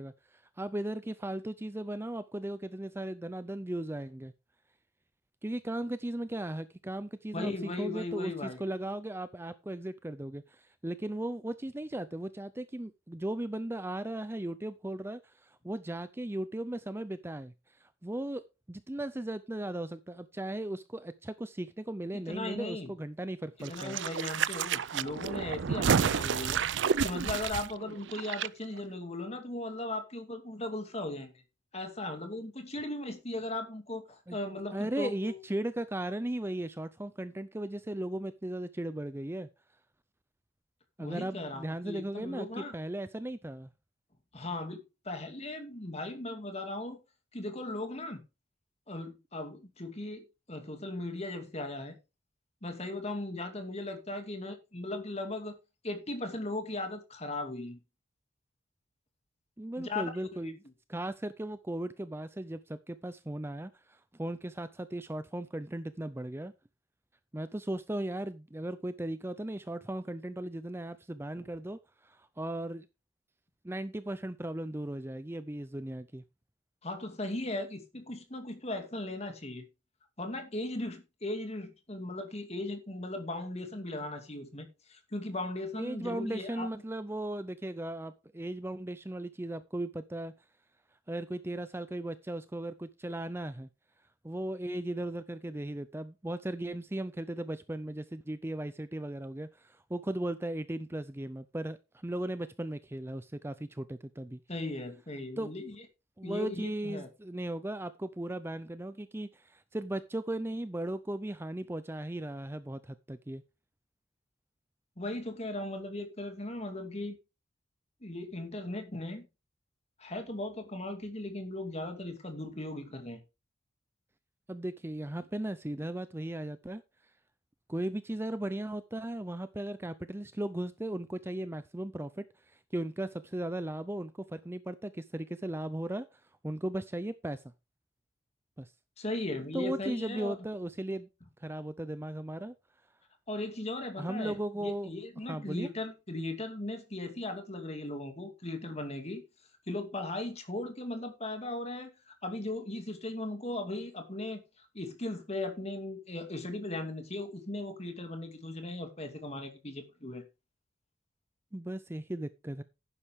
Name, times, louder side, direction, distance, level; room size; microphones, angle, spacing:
voice 1, 0.0-4.3 5.4-18.4 18.7-24.0 34.3-34.4 34.7-39.5 41.0-43.7 59.6-60.6 60.9-66.5 67.3-72.9 73.6-76.2 85.7-90.3 91.1-93.7 94.2-104.4 105.4-105.5 106.2-113.4 124.5-126.8 127.7-137.4 138.6-138.7 139.5-141.1 141.4-142.5 144.0-144.9 145.3-145.7 161.5-162.6, right 1 dB, 10° right, 0.5 m, -37 dB
voice 2, 7.3-8.6 22.1-22.9 23.6-26.6 27.0-31.3 31.7-35.4 41.0-42.7 44.3-47.0 47.3-48.2 48.9-52.0 52.6-55.6 55.8-57.8 59.8-60.1 60.4-60.5 71.4-71.5 76.8-79.6 80.2-86.7 104.5-105.8 106.2-107.1 115.0-117.2 118.0-119.3 120.0-123.2 139.0-140.4 143.3-149.2 149.7-160.2, left 2 dB, 35° left, 2.4 m, -38 dB
Disgusting Gush, 23.6-28.5 28.8-28.9, right 7 dB, 65° right, 0.5 m, -30 dB
11.5 x 9.9 x 3.6 m
head